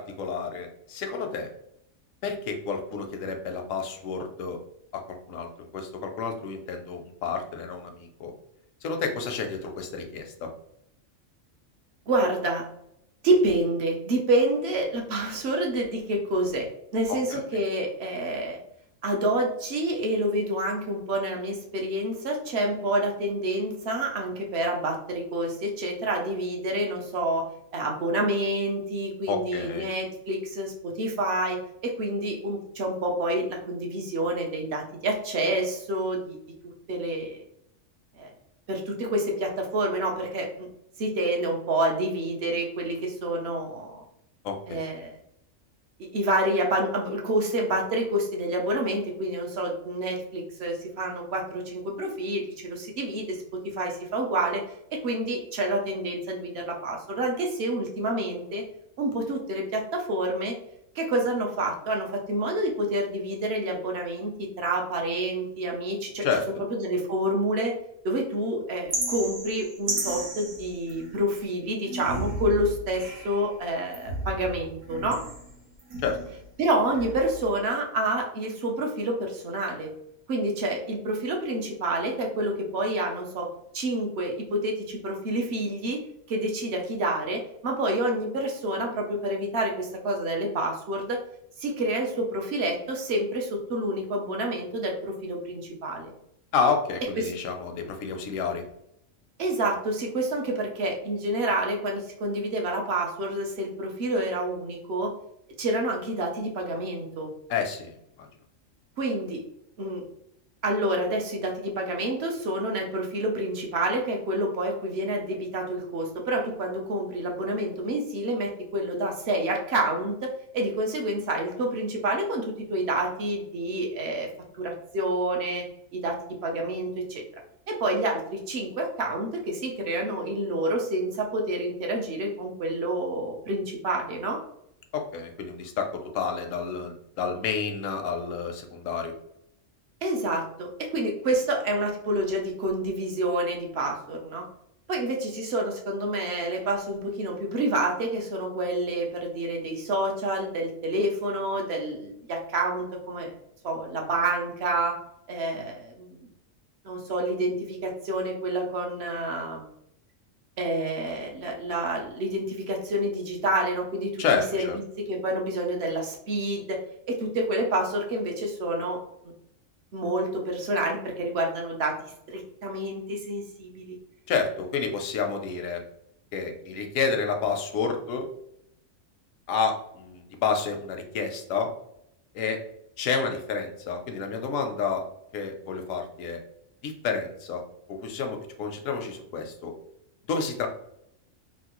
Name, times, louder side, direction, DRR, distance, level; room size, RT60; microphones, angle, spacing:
voice 1, 0.0-1.5 2.2-4.6 4.9-5.0 5.3-8.3 8.8-10.5 17.1-17.4 29.3-29.9 44.4-44.9 66.2-66.4 76.0-76.2 96.5-98.6 107.5-108.3 134.9-139.1 164.2-164.8 174.3-175.8 176.3-178.3 179.5-181.7 182.3-182.6 183.0-185.1 185.3-186.4 186.8-187.6 187.9-189.7 190.2-190.7, left 5 dB, 80° left, 4 dB, 1.0 m, -30 dB
voice 2, 12.1-12.6 13.2-18.6 19.0-27.5 27.7-36.4 36.6-37.4 38.2-38.3 38.7-40.7 41.0-44.1 44.7-45.1 46.1-53.4 53.8-54.6 54.9-58.6 59.0-60.6 60.9-67.7 68.0-75.2 76.6-79.9 80.3-83.5 83.7-86.0 86.3-91.2 91.6-96.1 97.2-97.3 99.4-105.1 105.6-107.3 109.0-109.4 109.8-110.0 110.6-124.3 124.6-125.6 125.9-127.2 127.7-134.4 140.0-144.4 144.9-153.3 153.6-155.0 155.3-156.3 156.8-159.7 160.6-164.8 165.1-169.0 169.9-174.0, right 1 dB, 60° right, 1 dB, 0.9 m, -28 dB
Water Drip, 68.9-71.3 71.9-73.5 73.9-76.4 76.8-77.5, right 1 dB, 75° right, 1.3 m, -34 dB
3.2 x 2.5 x 2.9 m, 0.74 s
omnidirectional pair, 1.3 m